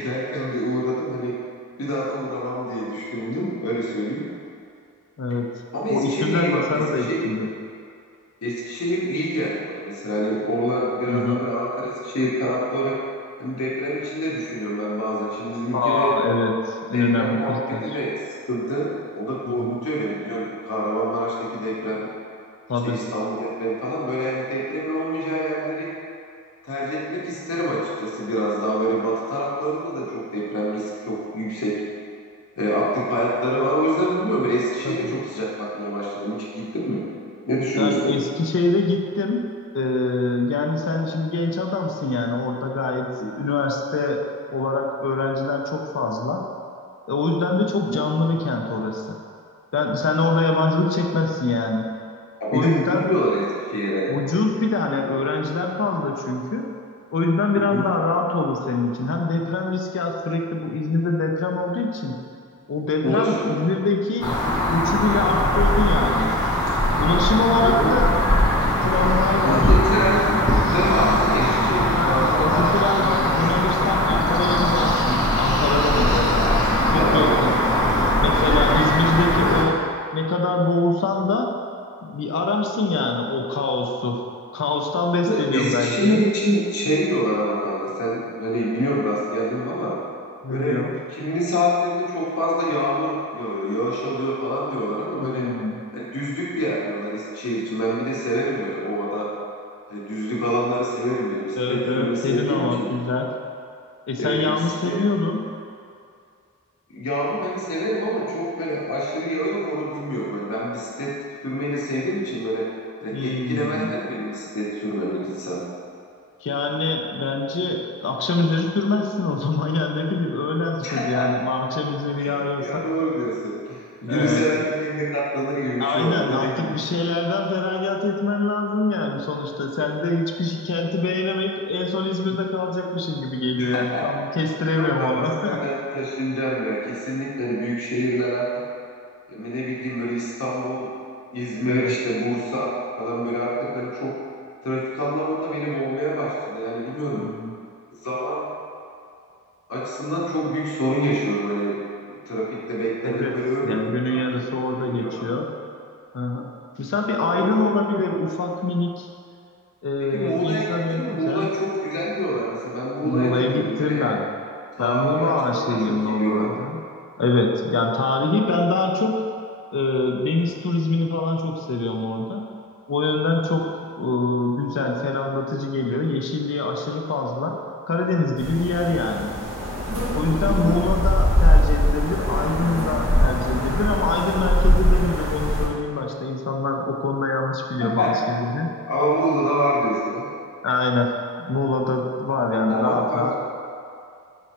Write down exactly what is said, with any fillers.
Belki önce uğradım, hani, bir daha da uğramam diye düşündüm, öyle söyleyeyim. Evet. Ama O Eskişehir İskender iyi bak, Bakanı da Eskişehir içinde. Eskişehir iyi geldi bana mesela, hani, oralar Hı biraz daha hı. böyle Ankara, Eskişehir tarafları, hani, deprem için de düşünüyorum ben bazen. Şimdi bizim ülkede A! Evet, en deprem önemli muhabbeti kriter. de sıkıntı. O da korkutuyor beni. Biliyorsun Kahramanmaraş'taki deprem, işte Tabii. İstanbul depremi falan, böyle yani depremin olmayacağı yerleri tercih etmek isterim açıkçası biraz daha. Böyle batı taraflarında da çok deprem riski çok yüksek. E, aktif hayatları var. O yüzden bilmiyorum. Ben Eskişehir'e Tabii. çok sıcak bakmaya başladım. Hiç gittin mi? Ne Yani düşünüyorsun? Eskişehir'e gittim. Ee, yani sen şimdi genç adamsın, yani orada gayet üniversite olarak öğrenciler çok fazla. E, o yüzden de çok canlı bir kent orası. Ben, sen orada yabancılık çekmezsin yani. Ya bir O de ucuz yüzden diyorlar Eskişehir'e. ucuz, bir de hani öğrenciler fazla çünkü. O yüzden Hı biraz hı. daha rahat olur senin için. Hem deprem riski az, sürekli bu İzmir'de deprem olduğu için o deprem Ulaşım. İzmir'deki gücü bile arttırdı yani. Ulaşım olarak da tramvay, Orada tren, tren hattı Eskişehir'in bazıları var. Kızılay bak, Yunanistan Ankara'ya gidersin. Ankara'da mesela. Çok yakın. Mesela İzmir'deki o, ne kadar boğulsan da bir ararsın yani o kaosu. Kaostan Ama besleniyor Eskişehir belki. için şey diyorlar ama kanka, sen hani bilmiyorum rast geldim mi ama Ne böyle diyor? kimli saatlerinde çok fazla yağmur yağıyor, yağış alıyor falan diyorlar ama böyle Hmm. hani düzlük bir yer diyorlar Eskişehir için. Ben bir de severim böyle ovada. Hani düzlük alanları severim, benim Evet, bisiklet evet, sürmeyi serin sevdiğim hava için. güzel. E sen Evet, yağmur bisiklet. seviyordun. Yağmur hani severim ama çok böyle aşırı yağıyor mu onu bilmiyorum. Hani ben bisiklet sürmeyi de sevdiğim için böyle hani Hmm. etkilemez benim bisiklet sürmemi gitsem. Yani bence akşam üzeri sürmezsin o zaman, yani ne bileyim, öğlen sür yani, akşam üzeri Ya yağıyorsa. doğru diyorsun. Ee, Gülümseyen gülmenin atlanır gibi bir şey oldu aynen, dediğin artık bir gibi. şeylerden feragat etmen lazım yani sonuçta. Sen de hiçbir şey, kenti beğenemeyip en son İzmir'de kalacakmışın gibi geliyor yani. Tam kestiremiyorum Yok, onu. İzmir'den taşınacağım ya. Kesinlikle hani büyük şehirler artık, ne ne bileyim böyle İstanbul, İzmir, Evet. işte Bursa falan, böyle artık hani çok trafik anlamında beni boğmaya başladı. Yani Hı bilmiyorum. hı. Zaman açısından çok büyük sorun yaşıyorum hani, trafikte beklemek böyle Evet. Yani ölüyorum günün ya. yarısı orada Bilmiyorum. geçiyor. Hı hı. Mesela bir Aydın Ama olabilir, ufak minik. peki Ee, Muğla'ya insan gittin mi? Muğla ürküten. çok güzel diyorlar mesela. Ben Muğla'ya da Muğla'ya gittim gittim ve ben. Ben tarihi Muğla açıdan da aşığıyım çok iyi diyorlar. normalde. Evet, yani tarihi ben daha çok e, deniz turizmini falan çok seviyorum orada. O yönden çok e, güzel, ferahlatıcı geliyor. Yeşilliği aşırı fazla. Karadeniz gibi bir yer yani. O yüzden Muğla'da tercih edilebilir, Aydın'da tercih edilebilir, ama Aydın merkezde değildir, onu söyleyeyim başta. İnsanlar o konuda yanlış biliyor bazı şeyleri. Ama Muğla'da var diyorsun. Aynen. Muğla'da var yani, Tamam rahat kanka. rahat.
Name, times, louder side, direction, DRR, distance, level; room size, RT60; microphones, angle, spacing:
voice 1, 0.0-1.3 1.8-4.3 5.7-7.2 8.4-13.0 13.4-16.1 16.9-17.6 17.8-18.1 18.5-22.1 22.8-25.9 26.6-31.8 32.6-37.1 37.5-38.2 43.2-43.5 47.9-48.0 52.4-54.1 57.6-57.8 63.0-63.6 65.4-65.5 67.6-68.0 69.4-73.7 74.1-74.2 76.4-76.6 76.9-77.4 85.3-90.0 90.5-95.5 95.9-99.3 99.9-102.9 104.2-105.0 106.9-111.1 111.4-112.7 113.0-115.6 120.8-121.3 122.2-126.8 133.5-134.0 134.7-138.5 139.3-140.9 141.3-142.7 143.0-144.2 144.6-147.3 148.0-148.5 149.7-154.4 154.8-155.3 157.3-157.7 160.0-164.1 164.8-166.5 180.4-180.8 187.8-188.1 188.9-190.3 192.7-193.3, equal, 80° left, -5 dB, 0.7 m, -26 dB
voice 2, 5.2-5.5 5.9-7.5 11.1-11.4 15.7-17.9 19.5-19.8 22.7-23.0 34.8-34.9 37.8-39.5 39.7-43.1 43.4-44.2 44.5-46.5 47.1-49.2 49.7-51.9 52.5-53.2 54.1-56.7 57.1-62.2 62.7-64.3 64.7-66.3 67.0-68.2 68.8-69.7 71.9-76.5 76.9-77.6 78.2-81.5 82.0-84.2 84.5-86.2 90.4-90.9 95.1-95.8 101.6-103.3 104.1-105.5 113.1-113.9 116.4-122.9 124.1-124.7 125.8-135.6 141.7-141.9 147.1-147.5 153.0-153.3 153.6-155.5 156.1-156.5 156.8-159.1 159.8-161.5 163.0-164.2 164.8-166.8 167.2-169.2 169.7-172.5 172.9-177.6 177.9-179.3 180.1-188.8 190.6-193.3, left 3 dB, 55° left, 3 dB, 0.4 m, -24 dB
sound 1, 64.2-79.6, left 1 dB, 20° left, 0.6 m, -20 dB
sound 2, 178.4-185.7, equal, 60° right, 1.0 m, -20 dB
5.9 x 3.1 x 2.8 m, 2.4 s
head